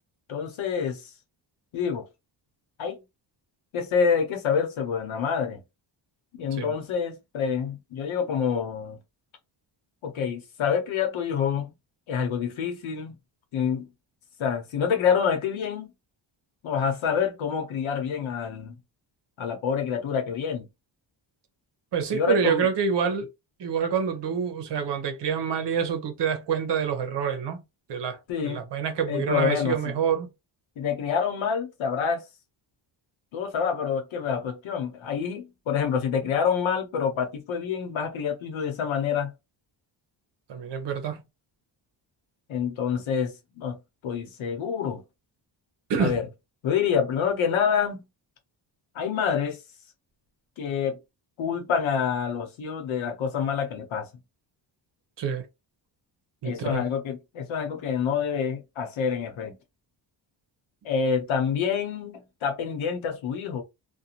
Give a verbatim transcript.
Entonces, digo, hay que ser, hay que saberse buena madre. Y Sí, entonces, pre- yo digo como, ok, saber criar a tu hijo es algo difícil. Si, o sea, si no te criaron a ti bien, no vas a saber cómo criar bien al, a la pobre criatura que viene. pues sí, Yo pero yo creo recom que igual, igual cuando tú, o sea, cuando te crían mal y eso, tú te das cuenta de los errores, ¿no? De las, de sí, las vainas que el pudieron haber problema, sido si, mejor. si te criaron mal, sabrás, tú lo sabrás, pero es que la cuestión, ahí, por ejemplo, si te criaron mal, pero para ti fue bien, vas a criar a tu hijo de esa manera, También es verdad. entonces no estoy seguro. A ver, yo diría, primero que nada, hay madres que culpan a los hijos de las cosas malas que le pasan. Sí, Eso es literal. algo que, eso es algo que no debe hacer en efecto. Eh, también está pendiente a su hijo.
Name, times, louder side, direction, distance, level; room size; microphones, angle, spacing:
voice 1, 0.3-1.1 1.7-2.0 2.8-3.0 3.7-5.6 6.3-9.0 10.0-11.7 12.1-13.2 13.5-13.9 14.4-15.9 16.6-18.8 19.4-20.7 22.1-22.7 28.3-28.6 29.1-29.9 30.8-32.2 33.3-39.3 42.5-43.8 44.0-45.0 46.0-46.2 46.6-48.0 48.9-49.6 50.6-51.0 51.4-54.1 56.4-59.5 60.8-63.6, left 7 dB, 85° left, 0.9 m, -27 dB
voice 2, 21.9-23.3 23.6-27.6 27.9-30.3 40.5-41.2 45.9-46.2 55.2-55.5 56.4-56.8, right 7 dB, 65° right, 0.8 m, -27 dB
2.5 x 2.3 x 2.8 m
cardioid pair, 110°, 46 cm